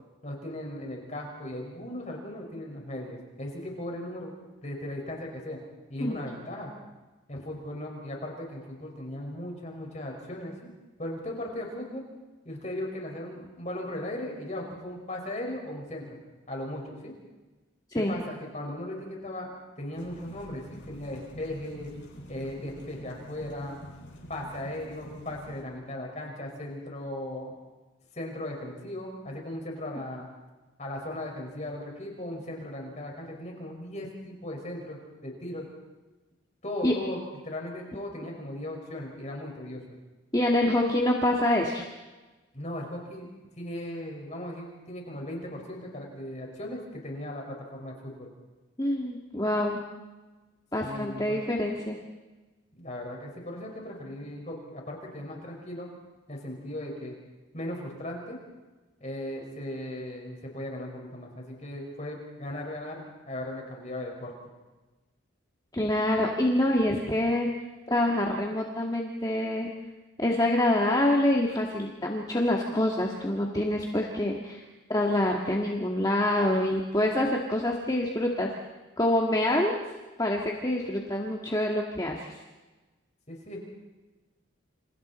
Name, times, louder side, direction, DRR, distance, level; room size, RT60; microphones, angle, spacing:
voice 1, 0.2-4.3 4.6-5.6 5.9-6.7 7.3-10.7 11.0-12.0 12.4-16.2 16.5-17.1 17.9-21.9 22.3-23.8 24.3-27.5 28.1-30.3 30.8-35.7 36.6-39.8 42.5-48.3 50.8-51.4 52.8-55.9 56.3-57.2 57.5-58.4 59.0-64.3 83.3-83.6, left 1 dB, 35° left, 0 dB, 5.6 m, -37 dB
sound 1, 19.9-25.6, equal, 65° left, 6.2 m, -46 dB
voice 2, 40.3-41.9 48.8-49.8 50.7-52.0 65.7-67.5 67.9-69.7 70.2-74.6 74.9-78.5 79.0-79.7 80.2-82.3, left 1 dB, 20° left, -1 dB, 1.9 m, -26 dB
28.5 x 28.0 x 4.4 m, 1.2 s
head